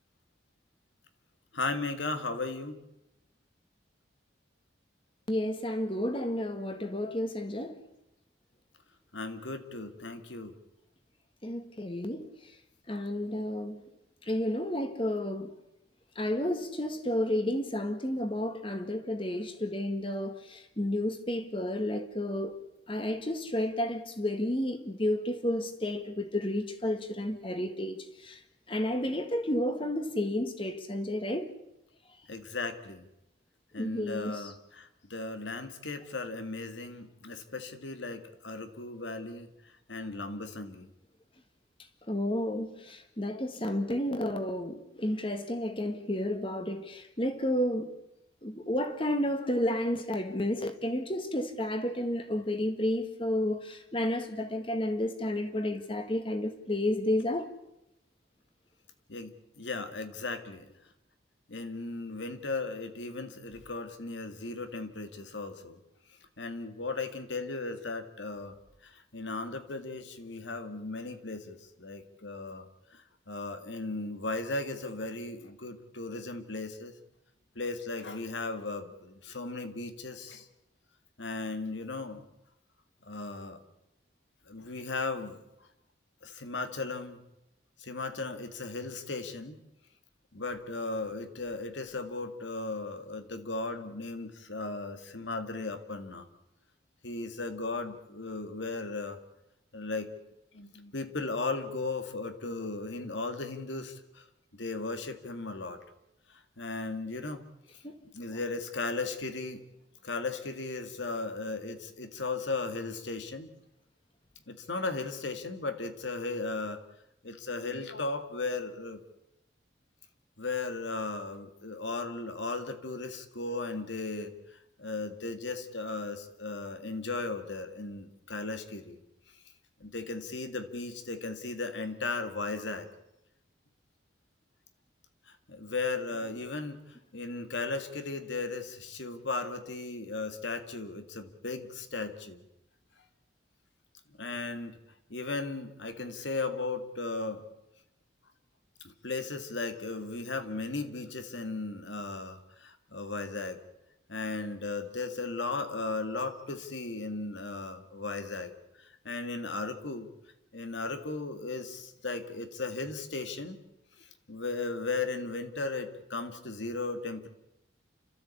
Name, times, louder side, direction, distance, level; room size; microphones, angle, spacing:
voice 1, 1.5-2.8 9.1-10.5 32.3-33.0 33.7-39.5 39.9-40.9 59.1-60.7 61.5-65.8 66.4-68.6 68.8-72.7 73.3-76.9 77.6-80.5 81.2-82.2 83.1-83.6 84.5-85.4 86.2-87.2 87.8-89.6 90.3-96.2 97.0-99.2 99.7-100.1 100.5-104.2 104.6-105.8 106.6-107.4 108.1-109.6 110.0-113.5 114.5-116.8 117.2-119.0 120.4-124.3 124.8-129.0 129.8-132.9 135.3-136.8 137.1-142.4 144.2-144.8 145.1-147.4 148.8-153.6 154.1-158.5 158.8-160.1 160.5-163.6 164.3-167.3, left 3 dB, 80° left, 2.0 m, -36 dB
voice 2, 5.3-7.8 11.4-12.3 12.9-13.8 14.3-15.5 16.2-22.6 22.9-28.4 28.7-31.5 33.7-34.4 42.1-47.9 48.4-57.5 107.8-108.0 108.3-108.4, left 1 dB, 30° left, 1.8 m, -31 dB
29.5 x 13.5 x 8.4 m
head